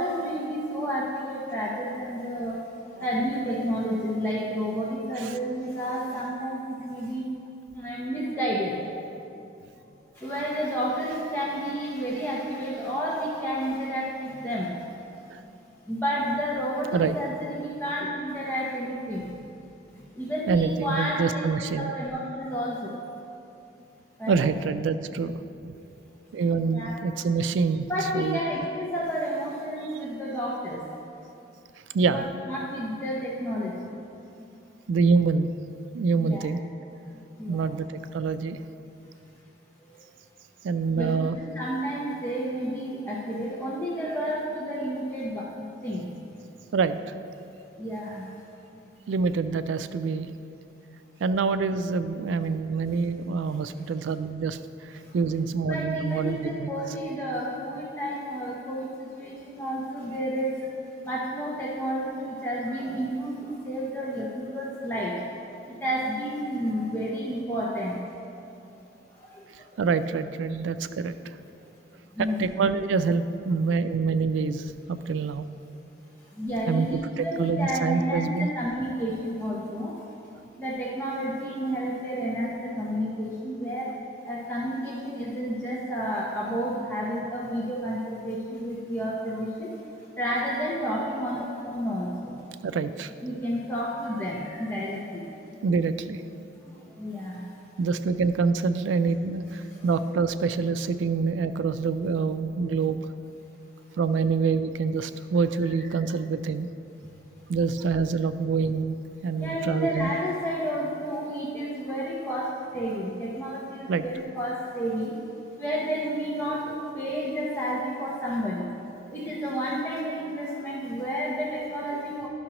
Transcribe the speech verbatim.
will be so accurate rather than the heavy technologies like robotic surgeries are sometimes it may be uh, misguided. While the doctors can be very accurate or we can interact with them, but the robotic Right. surgery we can't interact anything. Even we Anything like want just the help of machine. emotions also, right? Right, right, that's true. Even Yeah. it's a machine, But we so can express our emotions with the doctors, yeah, but not with the technology. the human human Yeah. thing, Yeah. not the technology. And uh, Medicine sometimes they may be accurate, only they work to the limited bu- things. right, Yeah. limited that has to be. And nowadays, uh, I mean, many uh, hospitals are just using some But modern, even modern in the techniques. COVID, uh, COVID time, uh, COVID situation also, there is much more technology which has been improved to save the people's life. It has been very important. Right, right, right. That's correct. And technology has helped ma- in many ways up till now. Yeah, I mean, due it to usually technology, can science has enhance the been communication also. The technology in healthcare enhance the communication where uh, communication isn't just uh, about having a video consultation with your physician rather than talking on the phone also. right We can talk to them directly. directly. Yeah. Just we can consult any doctor specialist sitting across the uh, globe from anywhere. We can just virtually consult with him. Just as a of going and And in the traveling. other side also, it is very cost saving. Technology is Right, very cost saving, where there need not to pay the salary for somebody. It is a one-time investment where the technology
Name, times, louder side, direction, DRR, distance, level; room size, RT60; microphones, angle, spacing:
voice 1, 0.0-2.6 3.0-7.3 7.7-8.8 10.1-14.7 15.9-19.3 20.2-21.4 21.7-23.0 24.2-24.4 26.7-26.9 27.9-30.8 32.1-33.9 36.2-36.5 37.4-37.8 40.9-46.1 47.8-48.3 55.0-55.1 55.7-60.6 61.0-65.1 65.8-68.0 69.1-69.5 72.1-72.5 76.3-79.9 80.6-83.9 84.3-89.8 90.2-92.4 93.2-95.2 96.6-97.4 99.7-99.9 105.8-105.9 109.3-115.2 115.6-118.6 118.9-122.3, equal, 10° left, -7 dB, 0.7 m, -31 dB
voice 2, 20.5-21.9 24.3-25.7 26.3-27.9 28.1-28.4 31.9-32.2 34.9-35.5 35.9-36.6 37.5-37.9 38.1-38.6 40.6-41.4 46.7-47.1 49.1-50.3 51.2-54.6 54.8-56.7 69.8-71.1 72.4-75.5 76.7-78.5 92.6-93.1 95.6-96.2 97.8-103.1 104.0-106.7 107.5-109.0 109.2-110.1 113.9-114.0, right 5 dB, 85° right, 11 dB, 0.3 m, -26 dB
11.0 x 5.9 x 2.9 m, 2.7 s
head